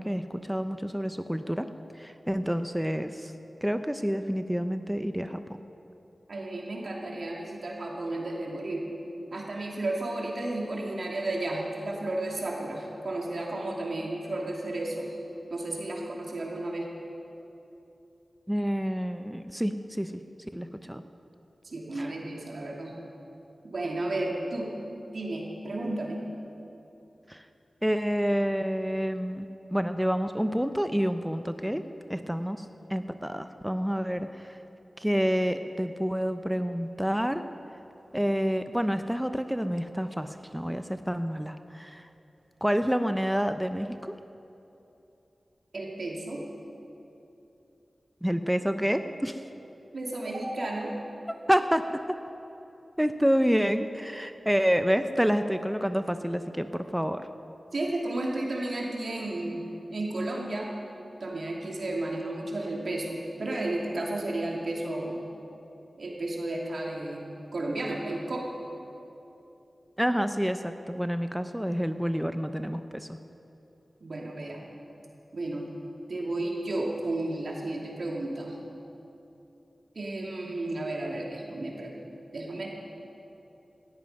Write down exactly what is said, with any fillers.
que he escuchado mucho sobre su cultura. Entonces, creo que sí, definitivamente iría a Japón. A mí me encantaría visitar Japón antes de morir. Hasta mi flor favorita es originaria de allá, que es la flor de Sakura, conocida como también flor de cerezo. No sé si la has conocido alguna vez. Eh, sí, sí, sí, sí, lo he escuchado. Sí, es una belleza, la verdad. Bueno, a ver, tú, dime, pregúntame. Eh, bueno, llevamos un punto y un punto, ¿ok? Estamos empatadas. Vamos a ver qué te puedo preguntar. Eh, bueno, esta es otra que también está fácil, no voy a ser tan mala. ¿Cuál es la moneda de México? ¿El peso? ¿El peso qué? ¿Peso mexicano? Está bien. Eh, ¿ves? Te las estoy colocando fácil, así que por favor. Sí, es que como estoy también aquí en, en Colombia, también aquí se maneja mucho el peso, pero en este caso sería el peso, el peso de acá de colombiano, el co. Ajá, sí, exacto. Bueno, en mi caso es el bolívar, no tenemos peso. Bueno, vea. Bueno, te voy yo con la siguiente pregunta. Em, a ver, a ver, déjame, pre- déjame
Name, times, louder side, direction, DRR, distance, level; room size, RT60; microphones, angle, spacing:
voice 1, 0.0-1.7 1.9-3.3 3.6-5.6 18.5-20.2 20.5-21.0 27.3-27.4 27.8-31.8 32.1-34.6 35.0-37.4 38.1-42.1 42.6-44.0 48.2-49.4 51.3-51.9 53.0-57.3 70.0-73.2, equal, 5° right, 9 dB, 0.7 m, -28 dB
voice 2, 6.3-8.8 9.3-15.1 15.5-16.9 21.6-23.0 23.6-24.7 25.1-26.2 45.7-46.4 49.9-50.9 57.7-59.6 59.9-60.7 61.2-65.2 66.0-67.2 67.5-68.5 74.0-74.6 75.3-75.7 76.1-78.6 79.9-82.0 82.3-82.7, right 2 dB, 80° right, -2 dB, 2.7 m, -33 dB
18.0 x 13.5 x 5.5 m, 2.9 s
cardioid pair, 40°, 0 cm